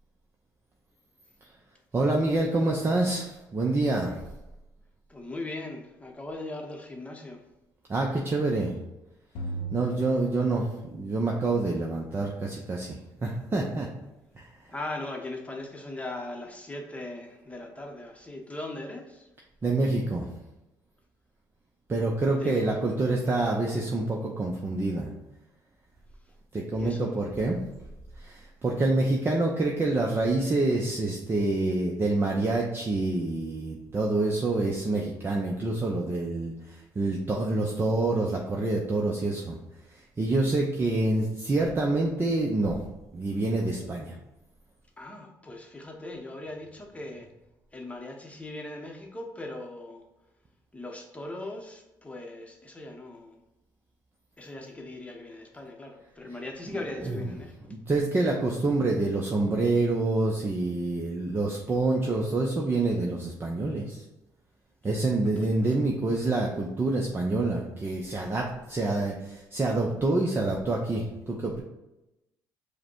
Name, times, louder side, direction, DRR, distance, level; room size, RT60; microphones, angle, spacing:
voice 1, 1.9-4.2 7.9-8.8 9.7-13.9 14.3-14.5 19.6-20.3 21.9-25.1 26.5-27.6 28.2-39.6 39.9-42.8 43.1-44.2 56.7-57.4 57.7-64.0 64.8-71.6, right 2 dB, 30° right, 0 dB, 0.7 m, -27 dB
voice 2, 5.1-7.4 14.7-19.3 22.4-22.7 26.8-27.1 45.0-47.3 47.7-50.0 50.7-53.4 54.4-57.6 65.4-65.5, left 2 dB, 15° left, 2 dB, 0.9 m, -39 dB
sound 1, 9.4-11.1, right 2 dB, 85° left, 0.8 m, -37 dB
5.0 x 2.2 x 4.5 m, 0.93 s
supercardioid pair, 80°, 8 cm